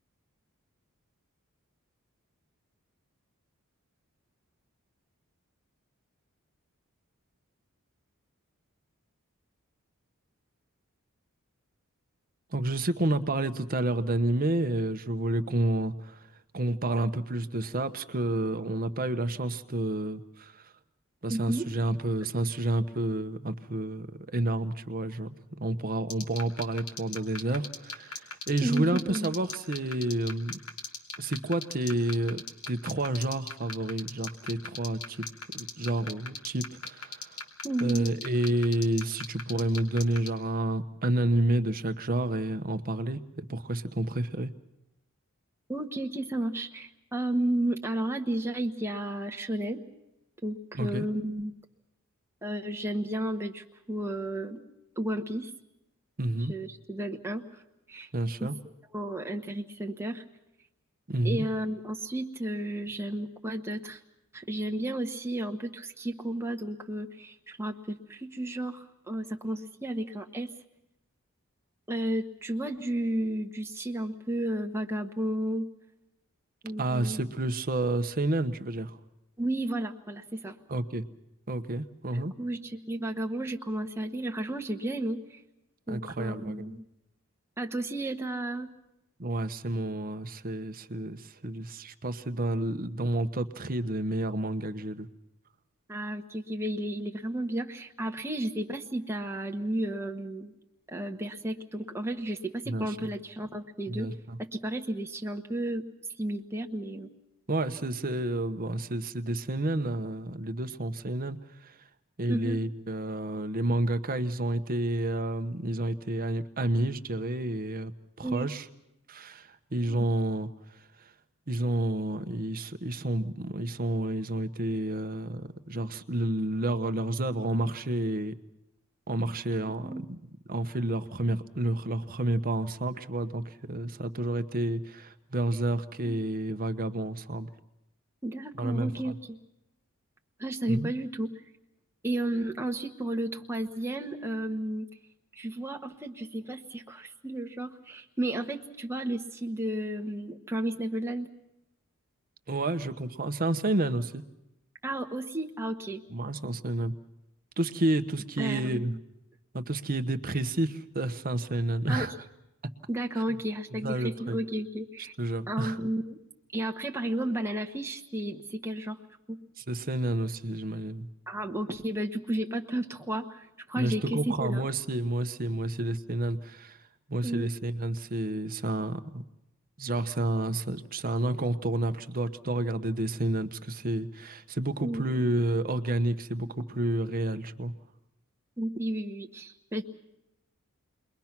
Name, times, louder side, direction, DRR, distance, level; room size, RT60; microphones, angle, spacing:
voice 1, 12.5-16.3 16.5-20.7 21.2-30.5 31.2-35.3 35.5-37.5 37.8-44.5 50.7-51.1 56.2-56.5 58.1-58.6 61.1-61.5 76.8-79.0 80.7-81.0 81.5-82.3 85.9-86.6 89.2-95.1 102.7-103.0 103.9-104.4 107.5-111.8 112.2-117.9 118.2-118.7 119.1-121.1 121.5-128.3 129.1-130.2 130.5-137.5 138.6-139.1 140.7-140.9 152.5-154.2 156.1-156.9 157.6-158.9 159.5-162.1 163.1-163.4 163.8-164.4 165.2-165.8 169.6-171.1 173.8-176.8 177.1-179.2 179.8-187.7, right 1 dB, 40° right, 9 dB, 1.0 m, -30 dB
voice 2, 21.3-21.6 28.6-29.3 37.6-38.1 45.7-49.8 50.4-51.5 52.4-54.6 55.0-55.5 56.4-57.6 57.9-58.1 58.4-60.2 61.2-64.0 64.3-70.5 71.9-75.7 76.6-77.2 79.4-80.6 82.1-85.4 85.9-86.8 87.6-88.7 95.9-100.5 100.9-104.1 104.4-105.8 106.2-107.1 112.3-112.6 118.2-118.5 119.8-120.1 129.8-130.0 136.0-136.1 138.2-139.4 140.4-141.3 142.0-144.9 145.3-151.3 154.8-156.0 158.4-159.0 161.9-162.1 162.9-165.1 165.5-166.2 166.5-169.0 169.3-169.4 171.3-174.7 177.2-177.5 184.8-185.1 188.6-189.8, right 1 dB, 10° right, 2 dB, 1.3 m, -33 dB
sound 1, 26.1-40.3, left 5 dB, 75° left, 3.0 m, -36 dB
29.0 x 22.0 x 6.0 m, 0.88 s
head